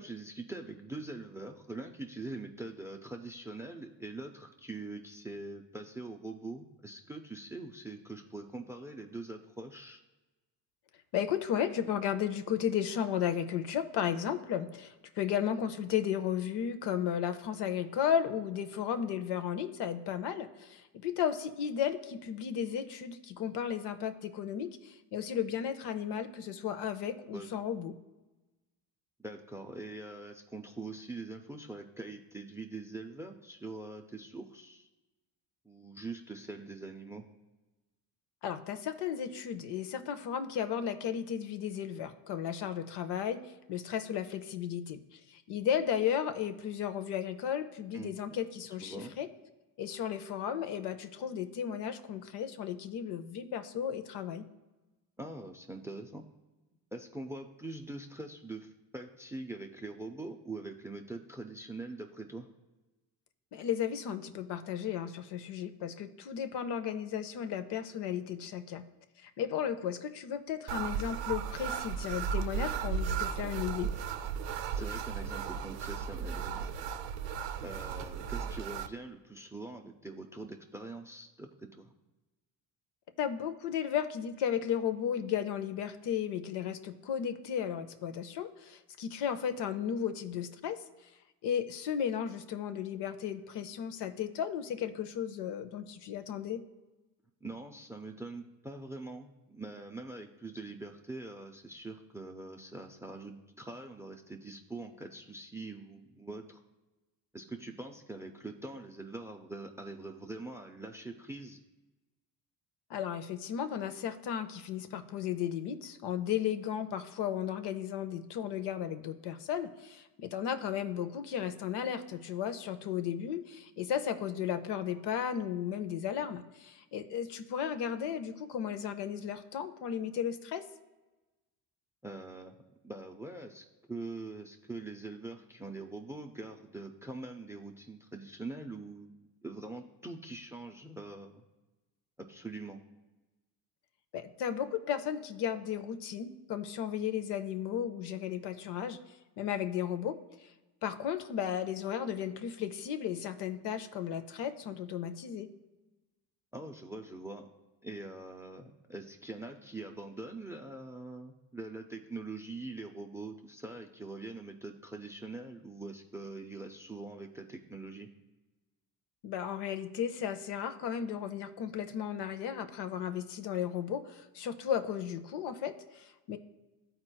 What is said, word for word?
J'ai discuté avec deux éleveurs, l'un qui utilisait les méthodes euh, traditionnelles et l'autre qui, qui s'est passé au robot. Est-ce que tu sais où c'est que je pourrais comparer les deux approches? Bah écoute, ouais, tu peux regarder du côté des chambres d'agriculture, par exemple. Tu peux également consulter des revues comme euh, La France agricole ou des forums d'éleveurs en ligne, ça aide pas mal. Et puis, tu as aussi IDEL qui publie des études qui comparent les impacts économiques, mais aussi le bien-être animal, que ce soit avec ou Ouais, sans robot. d'accord. Et euh, est-ce qu'on trouve aussi des infos sur la qualité de vie des éleveurs sur euh, tes sources ou juste celle des animaux? Alors, tu as certaines études et certains forums qui abordent la qualité de vie des éleveurs, comme la charge de travail, le stress ou la flexibilité. IDEL, d'ailleurs, et plusieurs revues agricoles publient des Mhm, enquêtes qui sont je vois. chiffrées. Et sur les forums, eh ben, tu trouves des témoignages concrets sur l'équilibre vie perso et travail. Ah, c'est intéressant. Est-ce qu'on voit plus de stress ou de fatigue avec les robots ou avec les méthodes traditionnelles d'après toi? Ben, les avis sont un petit peu partagés hein, sur ce sujet, parce que tout dépend de l'organisation et de la personnalité de chacun. Mais pour le coup, est-ce que tu veux peut-être un exemple précis tiré de témoignages pour te faire une idée? C'est vrai qu'un exemple concret, ça m'aiderait. Heu, qu'est-ce qui revient le plus souvent avec tes retours d'expérience, d'après toi? T'as beaucoup d'éleveurs qui disent qu'avec les robots, ils gagnent en liberté, mais qu'ils restent connectés à leur exploitation, ce qui crée en fait un nouveau type de stress. Et ce mélange justement de liberté et de pression, ça t'étonne ou c'est quelque chose euh, dont tu t'y attendais? Non, ça m'étonne pas vraiment, mais même avec plus de liberté, heu, c'est sûr que ça ça rajoute du travail. On doit rester dispo en cas de souci ou ou autre. Est-ce que tu penses qu'avec le temps, les éleveurs arriveraient arriveraient vraiment à lâcher prise? Alors effectivement, tu en as certains qui finissent par poser des limites, en déléguant parfois ou en organisant des tours de garde avec d'autres personnes, mais tu en as quand même beaucoup qui restent en alerte, tu vois, surtout au début, et ça, c'est à cause de la peur des pannes ou même des alarmes. Et, et tu pourrais regarder du coup comment ils organisent leur temps pour limiter le stress? Heu, bah, ouais, est-ce que est-ce que les éleveurs qui ont des robots gardent quand même des routines traditionnelles ou vraiment tout qui change, heu, absolument? Beh, tu as beaucoup de personnes qui gardent des routines, comme surveiller les animaux ou gérer les pâturages, même avec des robots. Par contre, bah, les horaires deviennent plus flexibles et certaines tâches comme la traite sont automatisées. Ah ouais, je vois, je vois. Et heu, est-ce qu'il y en a qui abandonnent la la la technologie, les robots, tout ça et qui reviennent aux méthodes traditionnelles ou est-ce qu'ils restent souvent avec la technologie? Bah, en réalité, c'est assez rare quand même de revenir complètement en arrière après avoir investi dans les robots, surtout à cause du coût en fait. Mais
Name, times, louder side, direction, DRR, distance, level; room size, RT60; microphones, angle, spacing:
voice 1, 0.0-10.0 27.3-27.7 29.2-34.9 35.6-37.3 47.9-48.4 48.8-49.1 55.2-56.2 56.9-62.5 74.7-76.9 77.6-81.9 97.4-106.6 107.3-111.6 132.0-132.6 132.8-139.1 139.4-141.4 142.2-142.8 154.4-154.5 156.5-157.5 157.8-168.1, right 2 dB, 5° right, 5 dB, 0.4 m, -43 dB
voice 2, 11.1-27.9 38.4-43.4 43.7-49.3 49.8-54.5 63.5-68.8 69.2-73.9 83.2-90.8 91.4-96.6 112.9-130.7 144.1-149.0 149.4-150.5 150.8-155.5 169.2-176.4, left 9 dB, 65° left, 8 dB, 0.7 m, -34 dB
sound 1, 70.7-78.9, right 7 dB, 75° right, 0.6 m, -35 dB
13.0 x 4.4 x 2.2 m, 1.1 s
cardioid pair, 95°, 44 cm